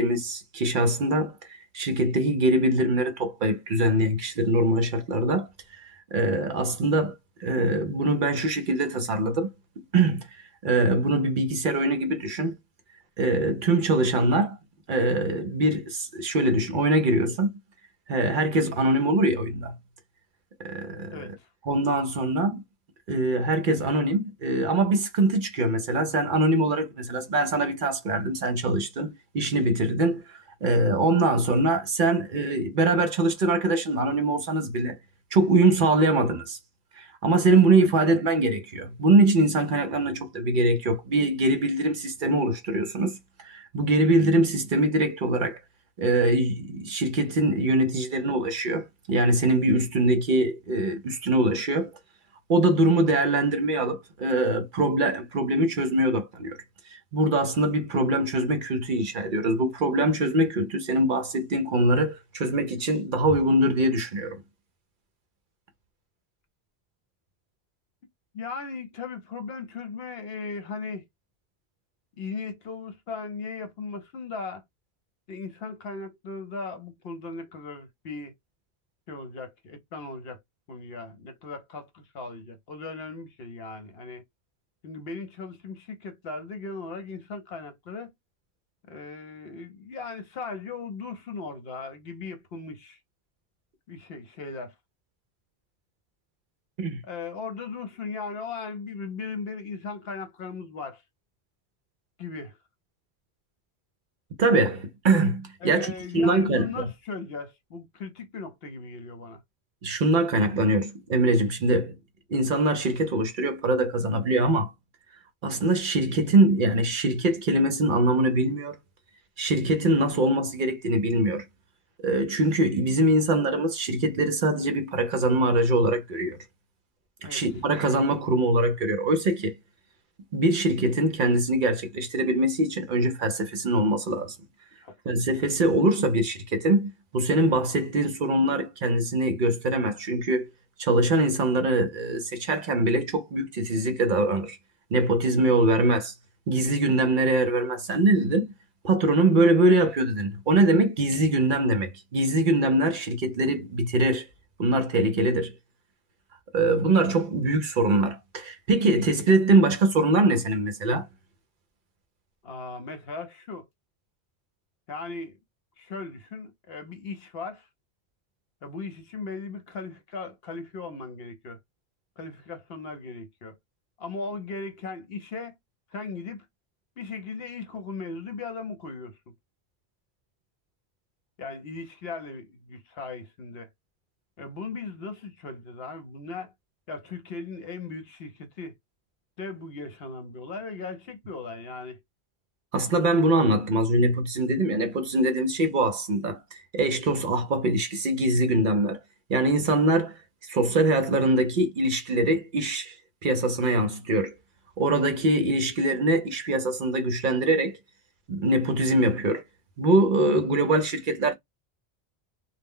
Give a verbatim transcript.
kişi aslında şirketteki geri bildirimleri toplayıp düzenleyen kişiler normal şartlarda. Ee, aslında e, bunu ben şu şekilde tasarladım. e, bunu bir bilgisayar oyunu gibi düşün. E, tüm çalışanlar e, bir şöyle düşün. Oyuna giriyorsun. E, herkes anonim olur ya oyunda. E, evet. Ondan sonra e, herkes anonim. E, ama bir sıkıntı çıkıyor mesela. Sen anonim olarak mesela ben sana bir task verdim. Sen çalıştın. İşini bitirdin. E, ondan sonra sen e, beraber çalıştığın arkadaşınla anonim olsanız bile çok uyum sağlayamadınız. Ama senin bunu ifade etmen gerekiyor. Bunun için insan kaynaklarına çok da bir gerek yok. Bir geri bildirim sistemi oluşturuyorsunuz. Bu geri bildirim sistemi direkt olarak e, şirketin yöneticilerine ulaşıyor. Yani senin bir üstündeki e, üstüne ulaşıyor. O da durumu değerlendirmeye alıp e, problem, problemi çözmeye odaklanıyor. Burada aslında bir problem çözme kültürü inşa ediyoruz. Bu problem çözme kültürü senin bahsettiğin konuları çözmek için daha uygundur diye düşünüyorum. Yani tabii problem çözme e, hani iyi niyetli olursa niye yapılmasın da işte insan kaynakları da bu konuda ne kadar bir şey olacak, etmen olacak bu konuya, ne kadar katkı sağlayacak. O da önemli bir şey yani. Hani çünkü benim çalıştığım şirketlerde genel olarak insan kaynakları e, yani sadece o dursun orada gibi yapılmış bir şey şeyler. Ee, orada dursun yani o yani bir, bir, bir insan kaynaklarımız var gibi. Tabii. Gerçekten ee, şundan yani kaynaklanıyor. Nasıl çözeceğiz? Bu kritik bir nokta gibi geliyor bana. Şundan kaynaklanıyor Emre'ciğim. Şimdi insanlar şirket oluşturuyor, para da kazanabiliyor ama aslında şirketin yani şirket kelimesinin anlamını bilmiyor. Şirketin nasıl olması gerektiğini bilmiyor. Ee, çünkü bizim insanlarımız şirketleri sadece bir para kazanma aracı olarak görüyor. Evet. Para kazanma kurumu olarak görüyor. Oysa ki bir şirketin kendisini gerçekleştirebilmesi için önce felsefesinin olması lazım. Felsefesi olursa bir şirketin bu senin bahsettiğin sorunlar kendisini gösteremez. Çünkü çalışan insanları seçerken bile çok büyük titizlikle davranır. Nepotizme yol vermez. Gizli gündemlere yer vermez. Sen ne dedin? Patronun böyle böyle yapıyor dedin. O ne demek? Gizli gündem demek. Gizli gündemler şirketleri bitirir. Bunlar tehlikelidir. Bunlar çok büyük sorunlar. Peki tespit ettiğin başka sorunlar ne senin mesela? Aa, mesela şu. Yani şöyle düşün. Bir iş var. Ve bu iş için belli bir kalifika, kalifiye olman gerekiyor. Kalifikasyonlar gerekiyor. Ama o gereken işe sen gidip bir şekilde ilkokul mezunu bir adamı koyuyorsun. Yani ilişkilerle güç sayesinde. E bunu biz nasıl çözeceğiz abi? Bunlar ya Türkiye'nin en büyük şirketi de bu yaşanan bir olay ve gerçek bir olay yani. Aslında ben bunu anlattım. Az önce nepotizm dedim ya. Nepotizm dediğimiz şey bu aslında. Eş, dost, ahbap ilişkisi, gizli gündemler. Yani insanlar sosyal hayatlarındaki ilişkileri iş piyasasına yansıtıyor. Oradaki ilişkilerini iş piyasasında güçlendirerek nepotizm yapıyor. Bu global şirketler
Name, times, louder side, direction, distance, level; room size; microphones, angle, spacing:
voice 1, 0.0-7.1 7.4-9.5 9.8-10.3 10.6-12.6 13.2-14.6 14.9-17.5 18.1-19.8 20.6-21.1 21.6-22.6 23.1-35.0 35.3-36.6 36.9-45.6 46.0-51.9 52.5-56.5 56.9-64.4 96.8-97.0 104.4-106.9 109.8-111.9 112.3-114.7 115.4-118.7 119.4-121.4 122.0-126.4 127.2-129.5 130.3-134.4 135.1-140.5 140.8-144.6 144.9-146.1 146.5-148.5 148.8-154.2 154.6-155.5 156.5-161.1 192.7-196.4 196.7-199.0 199.3-203.0 203.2-204.3 204.8-207.8 208.3-209.4 209.8-211.3, right 1 dB, 60° right, 0.7 m, -23 dB
voice 2, 21.1-21.5 37.6-37.9 68.3-71.0 72.2-74.6 75.3-78.3 79.1-80.4 80.7-84.3 84.8-88.1 88.9-93.0 93.9-94.7 97.0-101.0 102.2-102.6 105.6-109.4 127.2-127.4 134.8-135.0 162.4-163.7 164.9-165.4 165.8-167.7 168.6-171.6 172.2-173.6 174.0-175.5 175.9-176.5 177.0-179.2 181.4-183.7 184.4-186.5 186.9-188.7 189.4-192.0, left 4 dB, 70° left, 0.9 m, -37 dB
2.1 x 2.1 x 3.5 m
omnidirectional pair, 1.1 m